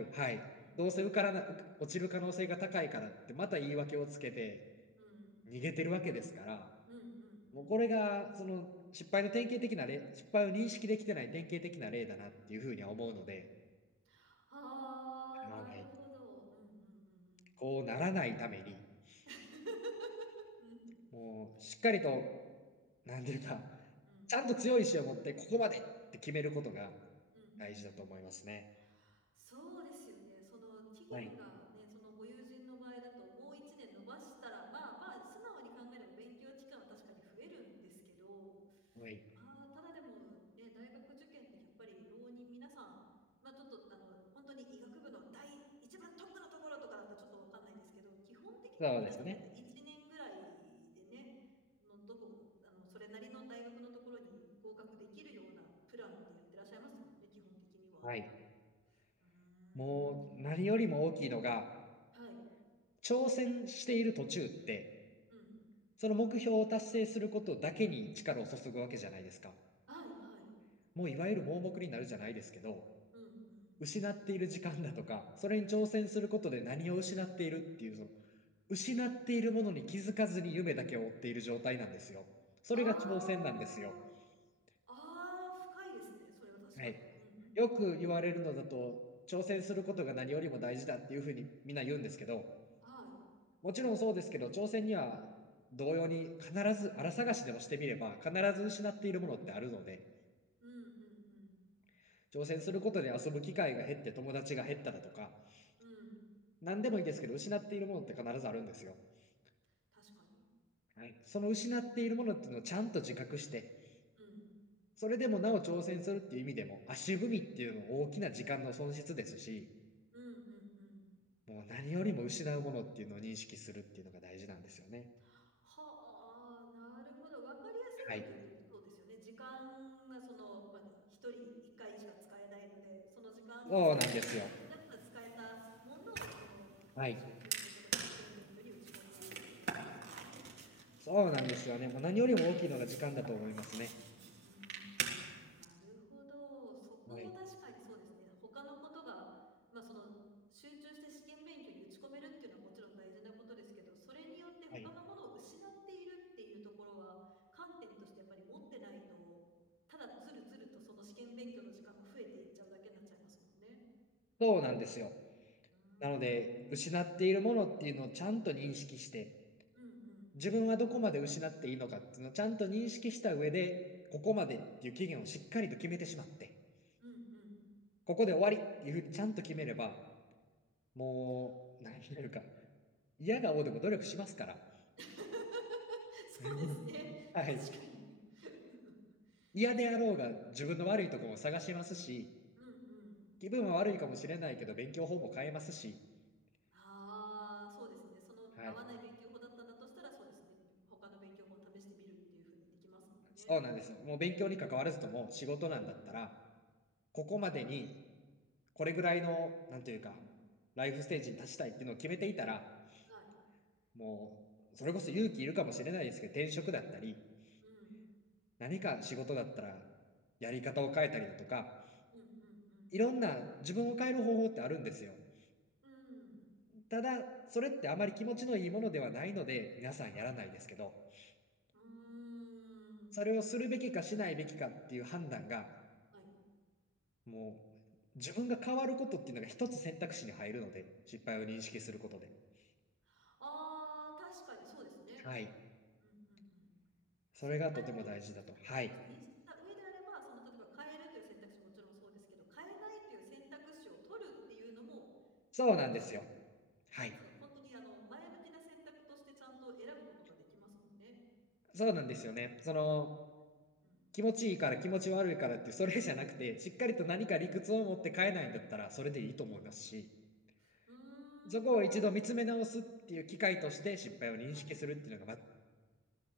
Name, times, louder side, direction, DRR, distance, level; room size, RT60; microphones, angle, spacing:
voice 1, 0.0-0.4 0.8-4.6 5.5-6.7 7.5-8.7 8.9-10.0 10.3-13.5 15.5-15.8 17.6-18.8 19.1-19.2 21.1-22.2 23.1-23.6 24.3-25.8 26.2-26.9 27.6-28.6 31.1-31.3 39.0-39.2 48.8-49.4 58.0-58.3 59.7-61.7 63.0-64.8 66.0-69.5 71.0-72.8 73.8-78.1 78.7-82.2 82.6-83.9 86.8-87.0 87.6-89.0 89.3-92.4 93.6-95.2 95.7-100.0 102.3-105.3 106.6-108.9 111.0-113.6 115.0-119.7 121.5-125.0 128.1-128.2 133.7-134.5 137.0-137.2 141.0-143.9 147.1-147.3 154.7-154.9 164.4-165.1 166.0-169.3 170.3-173.8 174.1-176.5 178.1-180.0 181.0-181.5 181.8-182.4 183.2-184.5 186.4-186.7 187.3-187.6 189.5-192.3 193.4-196.0 198.6-198.7 203.5-206.3 207.1-207.9 208.8-210.2 210.8-212.6 213.9-214.3 214.7-217.2 218.6-219.8 220.4-221.6 222.9-225.1 226.7-227.3 227.5-231.3 233.1-235.7 237.3-237.6 238.1-242.3 245.2-245.5 247.4-248.2 248.6-248.9 255.5-256.2 256.9-257.1 261.7-263.1 264.1-270.1 271.4-272.8 273.1-275.4, left 1 dB, 35° left, 8 dB, 1.4 m, -37 dB
voice 2, 0.6-1.1 5.0-5.4 6.9-7.8 14.1-17.5 19.3-21.0 24.1-24.3 27.3-27.9 28.8-38.5 38.9-41.5 41.8-43.0 43.4-45.6 45.9-51.3 51.8-58.1 59.2-60.2 62.1-62.4 65.3-65.6 69.9-70.5 73.1-73.8 81.4-81.7 82.7-84.1 84.9-87.8 92.8-93.2 98.6-98.8 100.6-101.6 105.8-106.2 109.9-110.4 111.3-112.2 114.1-114.4 120.1-121.0 125.2-131.5 131.8-134.1 134.5-136.7 137.1-140.4 144.3-149.3 149.7-150.1 150.5-157.2 157.5-159.4 159.9-163.8 165.7-166.8 169.7-170.3 177.0-177.6 185.0-189.0 189.3-189.6 189.9-190.1 190.7-190.9 192.6-193.3 196.7-203.6 205.8-206.1 210.0-210.3 213.1-213.3 217.6-218.0 222.1-223.0 225.8-226.5 230.1-230.4 231.7-233.3 236.1-236.3 243.1-245.3 246.0-246.7 247.4-248.1 248.7-255.1 255.6-255.9 257.0-261.2 263.8-264.1 267.0-267.1 270.9-272.1 272.4-272.5 274.5-274.7, right 2 dB, 90° right, 1 dB, 6.3 m, -52 dB
sound 1, 133.7-145.6, right 6 dB, 55° right, 3.3 m, -46 dB
27.0 x 18.5 x 7.5 m, 1.3 s
head